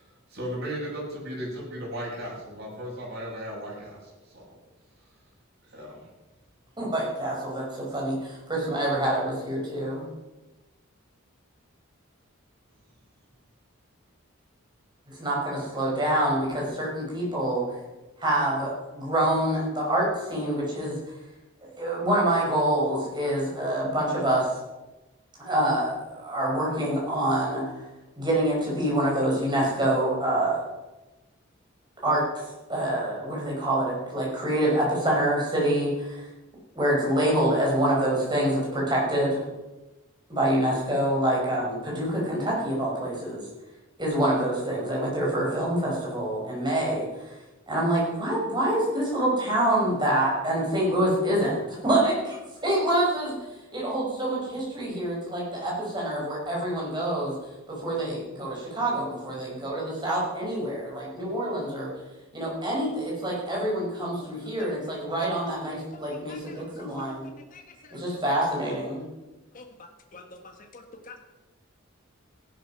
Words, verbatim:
So they made it up to me, they took me to White Castle. My first time I ever had White Castle, so, yeah. White Castle, that's so funny. First time I ever had it was here too. It's not going to slow down because certain people have grown the art scene, which is one of my goals. Is a bunch of us uh, are working on getting it to be one of those UNESCO uh, arts, uh, what do they call it, like creative epicenter city, where it's labeled as one of those things that's protected by UNESCO, like um, Paducah, Kentucky, of all places, is one of those things. I went there for a film festival in May, and I'm like, what? Why is this little town that, and Saint Louis isn't? Like, Saint Louis is, it holds so much history here. It's like the epicenter of where everyone goes before they go to Chicago, before they go to the South, anywhere, like New Orleans or, you know, anything. It's like everyone comes through here. It's like right on that nice, like, Mason-Dixon line. It's just fascinating.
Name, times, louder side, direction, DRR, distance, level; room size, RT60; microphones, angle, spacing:
voice 1, 0.0-4.6 5.7-6.1, equal, 50° right, -4 dB, 6.8 m, -36 dB
voice 2, 6.8-10.0 15.2-17.7 18.2-21.0 21.8-24.5 25.4-27.6 28.2-30.6 32.0-32.3 32.7-36.2 36.8-39.4 40.3-43.4 44.0-47.3 47.7-53.3 53.7-57.3 57.7-61.9 62.3-67.3 67.9-69.1, right 1 dB, 20° right, -4 dB, 5.6 m, -26 dB
voice 3, 64.0-64.7 65.6-68.2 68.7-68.8 69.5-71.2, left 2 dB, 40° left, 3 dB, 1.6 m, -49 dB
15.0 x 11.5 x 6.0 m, 1.1 s
head